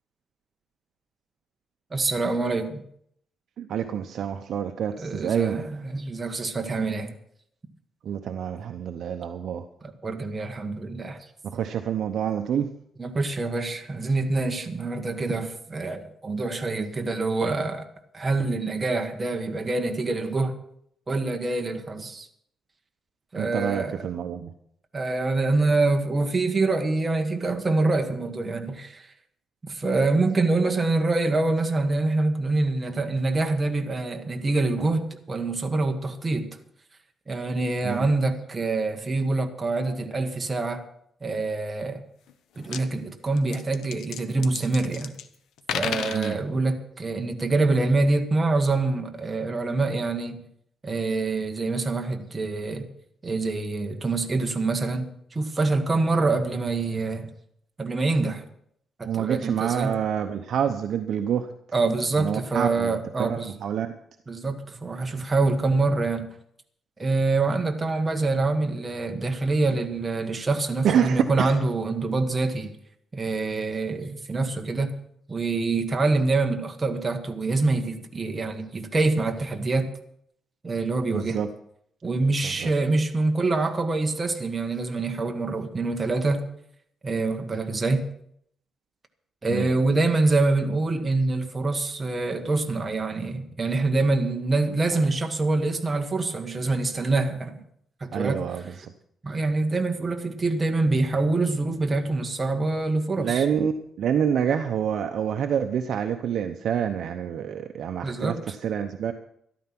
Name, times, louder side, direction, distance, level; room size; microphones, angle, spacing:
voice 1, 1.9-2.8 5.0-7.1 10.0-11.2 13.0-17.9 18.1-20.6 21.1-22.3 23.3-24.1 24.9-29.1 29.6-36.5 37.3-40.8 41.2-42.0 42.6-45.1 45.7-50.4 50.8-52.9 53.2-57.3 57.8-58.4 59.0-59.9 61.7-63.5 64.3-66.3 67.0-72.8 73.1-74.9 75.3-79.9 80.6-81.4 82.0-86.4 87.0-88.0 89.4-97.6 98.0-98.7 99.2-103.4 108.0-108.5, right 3 dB, 20° right, 1.2 m, -25 dB
voice 2, 3.6-5.6 8.0-9.6 11.4-12.7 23.4-24.5 37.8-38.1 46.1-46.4 59.0-61.5 62.2-63.9 70.8-71.5 81.1-81.5 82.4-82.7 89.5-89.7 98.1-98.9 103.2-109.1, right 8 dB, 65° right, 0.8 m, -27 dB
sound 1, 42.3-42.4 42.6-42.8 43.4-45.3 45.6-46.4, left 9 dB, 85° left, 0.9 m, -32 dB
13.5 x 12.0 x 6.0 m
cardioid pair, 145°, 0 cm